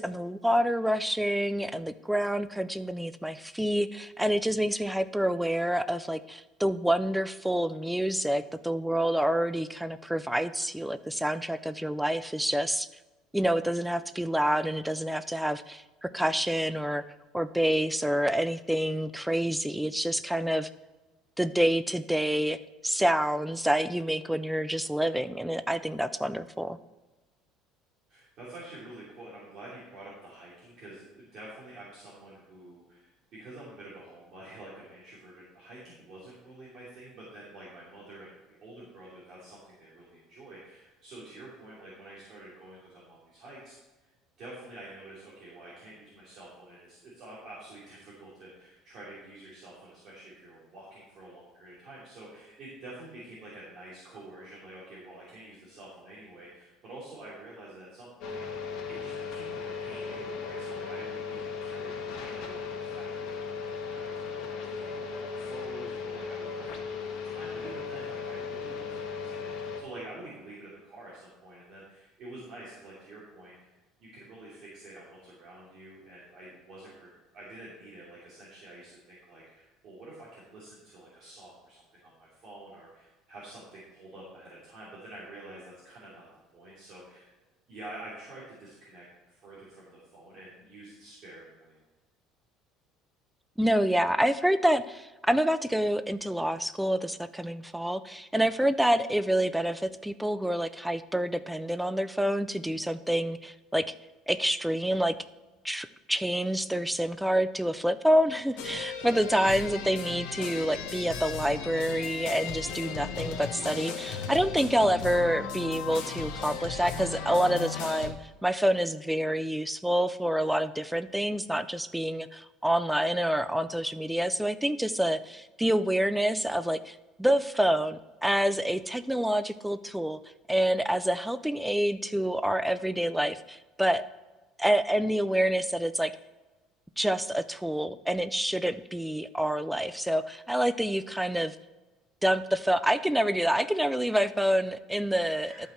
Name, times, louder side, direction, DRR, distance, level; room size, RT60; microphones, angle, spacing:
voice 1, 0.0-12.9 13.3-17.0 17.3-20.7 21.4-22.6 22.8-26.8 93.6-103.9 104.3-105.1 105.6-130.2 130.5-134.0 134.6-136.1 137.0-141.6 142.2-145.7, equal, ahead, 12 dB, 0.3 m, -27 dB
voice 2, 28.1-44.1 44.4-58.6 58.9-64.4 64.7-66.9 67.2-73.7 74.0-86.2 86.5-87.3 87.7-91.7 145.4-145.7, right 1 dB, 40° right, -8 dB, 2.7 m, -48 dB
sound 1, 58.2-69.8, left 5 dB, 55° left, 1.8 m, -37 dB
sound 2, 108.6-118.1, left 6 dB, 75° left, 1.3 m, -36 dB
11.5 x 5.5 x 4.4 m, 1.1 s
cardioid pair, 180°, 0 cm